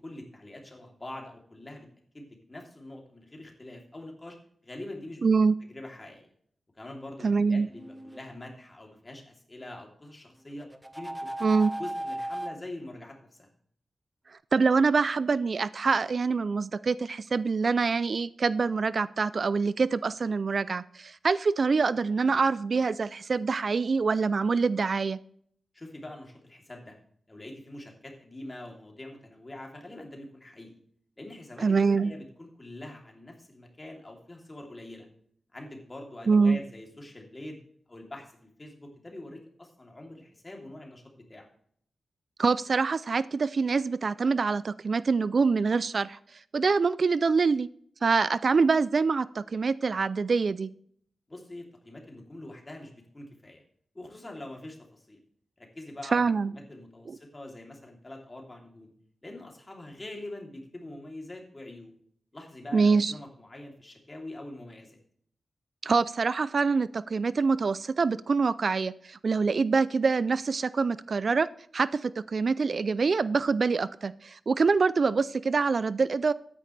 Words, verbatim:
كل التعليقات شبه بعض أو كلّها بتأكد لِك نفس النقطة من غير اختلاف أو نقاش، غالبًا دي مش بتكون إمم. تجربة حقيقية. وكمان برضه التعليقات تمام. اللي بيبقى كلّها مدح أو ما فيهاش أسئلة أو قصص شخصية، دي بتكون إمم. جزء من الحملة زي المراجعات نفسها. طب لو أنا بقى حابة إني أتحقق يعني من مصداقية الحساب اللي أنا يعني إيه، كاتبة المراجعة بتاعته أو اللي كاتب أصلًا المراجعة، هل في طريقة أقدر إن أنا أعرف بيها إذا الحساب ده حقيقي والّا معمول للدعاية؟ شوفي بقى نشاط الحساب ده، لو لقيتِ فيه مشاركات قديمة ومواضيع متنوعة فغالبًا ده بيكون حقيقي، لأن حسابات تمام. الدعاية بتكون كلها عن نفس المكان أو فيها صور قليلة. عندِك برضه إمم. أدوات زي السوشيال بليد أو البحث في الفيسبوك، ده بيوريكِ أصلًا عمر الحساب ونوع النشاط بتاعه. هو بصراحة ساعات كده في ناس بتعتمد على تقييمات النجوم من غير شرح، وده ممكن يضللني، فأتعامل بقى إزاي مع التقييمات العددية دي؟ بُصّي، تقييمات النجوم لوحدها مش بتكون كفاية، وخصوصًا لو ما فيش تفاصيل. ركّزي بقى على فعلًا. التقييمات المتوسطة زي مثلًا ثلاث أو أربع نجوم، لأن أصحابها غالبًا بيكتبوا مميزات وعيوب. لاحظي بقى لو في ماشي. نمط معين في الشكاوي أو المميزات. هو بصراحة فعلًا التقييمات المتوسطة بتكون واقعية، ولو لقيت بقى كده نفس الشكوى متكررة حتى في التقييمات الإيجابية باخد بالي أكتر، وكمان برضه بابُص كده على رد الإدارة.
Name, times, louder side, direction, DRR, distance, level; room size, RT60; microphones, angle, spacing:
voice 1, 0.0-1.9 2.1-4.4 4.6-5.3 5.6-6.3 6.7-10.7 10.9-11.5 11.8-13.5 25.7-27.0 27.3-30.8 31.2-35.1 35.5-37.6 37.9-41.5 51.3-53.6 53.9-55.2 55.6-56.2 56.5-58.9 59.2-61.9 62.3-65.0, left 1 dB, 25° left, 1 dB, 3.0 m, -44 dB
voice 2, 5.2-5.5 7.2-7.7 11.4-11.7 14.5-25.2 31.6-32.1 36.3-36.6 42.4-46.2 46.5-47.7 48.0-50.7 56.1-56.5 57.1-57.2 62.7-63.1 65.8-71.5 71.7-76.3, right 4 dB, 55° right, 17 dB, 0.4 m, -25 dB
sound 1, 7.4-8.2 10.6-12.5, right 1 dB, 5° right, 0.9 m, -37 dB
13.5 x 9.8 x 3.3 m, 0.63 s
wide cardioid pair, 90°, 0 cm